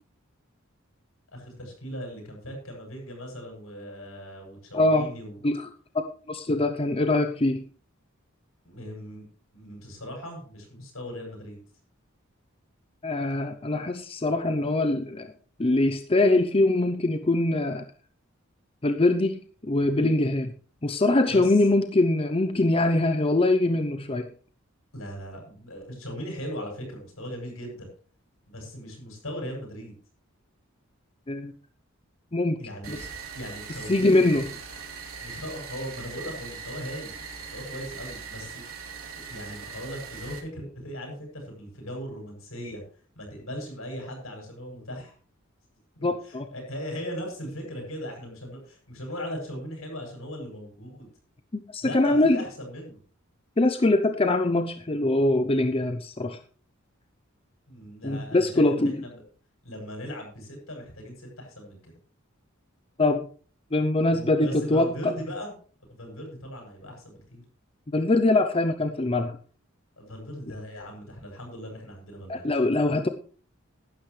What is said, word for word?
اخر تشكيله اللي كان فيها كامافينجا مثلا و... اه، وتشاوميني و... النص ده كان ايه رأيك فيه؟ م- م- بصراحه مش مستوى ريال مدريد. آه انا حاسس الصراحة ان هو ال- اللي يستاهل فيهم ممكن يكون آه، فالفيردي وبيلينجهام. والصراحة تشاوميني بس ممكن ممكن يعني ها والله يجي منه شوية. لا لا لا، تشاوميني حلو على فكره، مستواه جميل جدا، بس مش مستوى ريال مدريد. آه، ممكن يعني بس يعني بس يجي تشاوميني منه. مستوى، اه ما انا بقول لك هو مستواه هايل، مستواه كويس قوي، بس يعني هقول لك اللي هو فكره بت- عارف انت في ال- في جو الرومانسيه، ما تقبلش باي حد علشان هو متاح. بالظبط اه. هي هي نفس الفكره كده، احنا مش هن... مش هنقول على تشاوميني حلو عشان هو اللي موجود، بس كان لا في عامل احسن منه. الكلاسيكو اللي فات كان عامل ماتش حلو هو بيلينجهام الصراحة. م، كان لا انا الكلاسيكو شايف ان لطيف. احنا ب... لما نلعب بستة محتاجين ستة احسن من كده. طب بالمناسبة دي بس تتوقع فالفيردي بقى، فالفيردي طبعا هيبقى احسن بكتير. فالفيردي يلعب في أي مكان في الملعب؟ فالفيردي ده يا عم، ده احنا الحمد لله ان احنا عندنا فالفيردي. لو لو هتقول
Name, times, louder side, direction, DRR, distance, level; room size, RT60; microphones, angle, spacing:
voice 1, 1.3-5.4 8.6-9.2 9.5-11.6 21.3-21.5 24.9-27.9 28.5-29.9 32.6-33.0 33.3-34.6 35.2-38.8 39.3-42.8 43.2-45.1 46.0-51.1 51.8-53.0 57.7-59.2 59.6-61.9 64.1-65.5 65.9-67.4 70.0-72.4, equal, 80° left, 2 dB, 7.5 m, -38 dB
voice 2, 4.7-5.1 5.4-5.7 5.9-7.6 13.0-15.3 15.6-17.8 18.8-19.4 19.6-20.5 20.8-24.3 31.3-31.5 32.3-32.6 32.9-33.0 33.9-34.4 46.0-46.5 51.5-52.4 53.6-56.4 58.0-58.9 63.0-63.3 63.7-65.1 67.9-69.3 72.3-73.1, left 2 dB, 25° left, 7 dB, 0.7 m, -23 dB
sound 1, 32.8-40.4, right 5 dB, 80° right, 3.5 m, -40 dB
15.5 x 12.0 x 3.3 m, 0.42 s
head